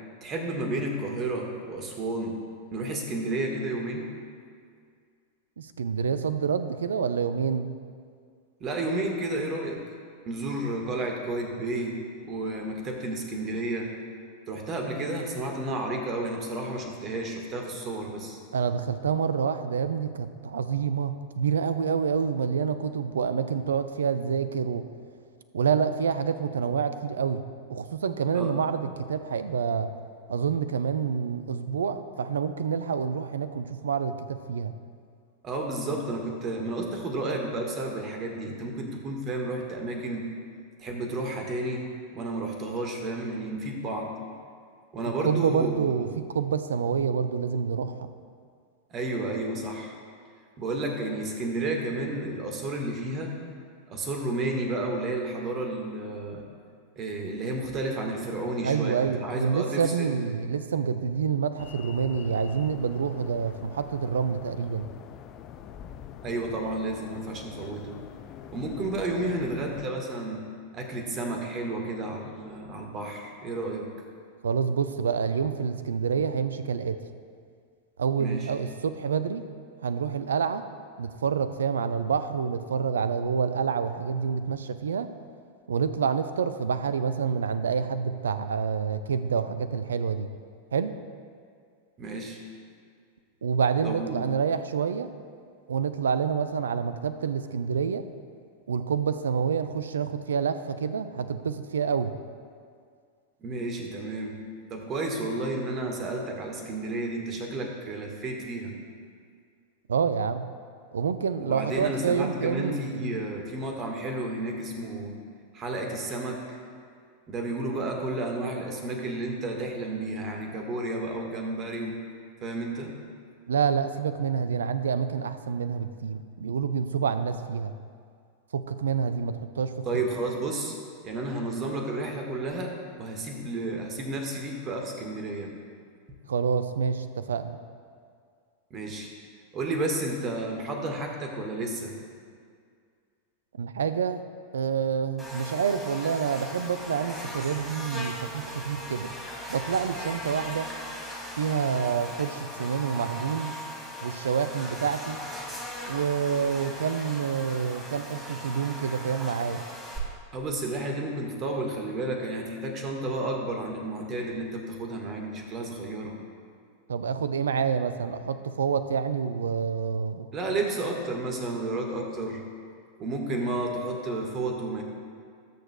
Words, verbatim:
تحب ما بين القاهرة وأسوان نروح اسكندرية كده يومين؟ اسكندرية صد رد كده ولا يومين؟ لا يومين كده، ايه رأيك؟ نزور قلعة قايتباي ومكتبة الاسكندرية. انت رحتها قبل كده؟ سمعت انها عريقة أوي، انا بصراحة ما شفتهاش، شفتها في الصور بس. انا دخلتها مرة واحدة يا ابني، كانت عظيمة كبيرة قوي قوي قوي، ومليانة كتب واماكن تقعد فيها تذاكر و... ولا لا فيها حاجات متنوعة كتير قوي، وخصوصا كمان ان اه معرض الكتاب هيبقى اظن كمان اسبوع، فاحنا ممكن نلحق ونروح هناك ونشوف معرض الكتاب فيها. اه بالظبط، انا كنت ما انا قلت اخد رأيك بقى بسبب الحاجات دي. انت ممكن تكون فاهم، رحت اماكن تحب تروحها تاني وانا ما رحتهاش، فاهم يعني نفيد بعض. وانا برضو. القبة برضو، في القبة السماوية برضو لازم نروحها. ايوه ايوه صح. بقول لك يعني اسكندريه كمان الاثار اللي فيها اثار روماني بقى، واللي هي الحضاره ال- آه، اللي هي مختلفه عن الفرعوني شويه، ايوه فانت لو ايوه، عايز بقى ولسه يا تفصل. ابني لسه مجددين المتحف الروماني، عايزين نبقى نروح ده في محطة الرمل تقريبا. ايوه طبعا لازم، ما ينفعش نفوته. وممكن بقى يوميها نتغدى مثلا اكله سمك حلوه كده على على البحر، ايه رايك؟ خلاص بص بقى، اليوم في الاسكندرية هيمشي كالآتي: أول ماشي. أو الصبح بدري هنروح القلعة، نتفرج فاهم على البحر، ونتفرج على جوه القلعة والحاجات دي، ونتمشى فيها، ونطلع نفطر في بحري مثلا من عند أي حد بتاع آه، كبدة وحاجات الحلوة دي. حلو. ماشي. وبعدين طب نطلع نريح شوية، ونطلع لنا مثلا على مكتبة الاسكندرية والقبة السماوية، نخش ناخد فيها لفة كده، هتتبسط فيها قوي. ماشي تمام. طب كويس والله ان انا سالتك على اسكندريه دي، انت شكلك لفيت فيها. اه يا عم، وممكن لو وبعدين هتقعد انا شوية سمعت كمان كمان. في في مطعم حلو هناك اسمه حلقة السمك. ده بيقولوا بقى كل انواع الاسماك اللي انت تحلم بيها، يعني كابوريا بقى وجمبري و- فاهم انت. لا لا سيبك منها دي، انا عندي اماكن احسن منها بكتير، بيقولوا بينصبوا على الناس فيها. فكك منها دي، ما تحطهاش في طيب الخطة. خلاص بص، يعني انا هنظم لك الرحلة كلها، وهسيب ل... هسيب نفسي ليك بقى في اسكندرية. خلاص ماشي اتفقنا. ماشي. قول لي بس انت محضر حاجتك ولا لسه؟ الحاجة أه مش عارف والله، انا بحب اطلع عن السفرات دي خفيف خفيف كده، بطلع لي بشنطة واحدة فيها فرشة سنان ومعجون والشواحن بتاعتي و- وكم كم قصة هدوم كده فاهم معايا. اه بس الرحلة دي ممكن تطول، خلي بالك يعني هتحتاج شنطة بقى اكبر عن المعتاد اللي انت بتاخدها معاك، دي شكلها صغيرة. طب اخد ايه معايا مثلا، احط فوط يعني و لا لبس اكتر مثلا، غيارات اكتر، وممكن ما تحط فوط وماء.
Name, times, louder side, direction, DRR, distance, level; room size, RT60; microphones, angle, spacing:
voice 1, 0.2-2.3 2.7-4.1 8.6-9.8 10.2-12.0 12.2-13.9 14.5-18.4 28.3-28.5 35.4-40.2 40.8-41.9 42.1-44.1 44.9-46.2 48.9-49.9 50.6-53.3 53.9-56.4 56.9-60.1 66.2-68.0 68.5-70.4 70.7-73.9 78.2-78.5 92.0-92.4 93.8-94.3 103.4-104.4 104.7-108.7 111.4-115.1 115.5-116.6 117.3-121.9 122.4-123.0 129.8-130.8 131.0-135.5 138.7-139.1 139.5-141.9 160.3-166.1 170.3-172.4 173.0-174.8, right 2 dB, 30° right, 2 dB, 1.5 m, -31 dB
voice 2, 5.6-7.7 18.5-24.8 25.5-27.4 27.7-29.9 30.3-34.7 45.2-46.1 46.3-48.1 58.6-64.9 74.4-77.0 78.0-79.4 79.8-80.6 81.0-85.1 85.7-90.3 90.7-90.9 93.4-95.1 95.7-98.0 98.7-102.1 109.9-110.4 110.9-113.2 123.5-127.7 128.5-129.7 136.3-137.6 143.6-144.2 144.5-149.1 149.5-150.7 151.4-153.5 154.0-155.2 155.9-159.6 166.9-170.3, right 6 dB, 65° right, 11 dB, 0.4 m, -27 dB
sound 1, 61.6-69.8, left 9 dB, 35° left, 0.4 m, -45 dB
Buzz, 145.2-160.0, equal, 5° right, 2.2 m, -39 dB
19.5 x 6.6 x 2.2 m, 2.1 s
figure-of-eight pair, 90°, 0 cm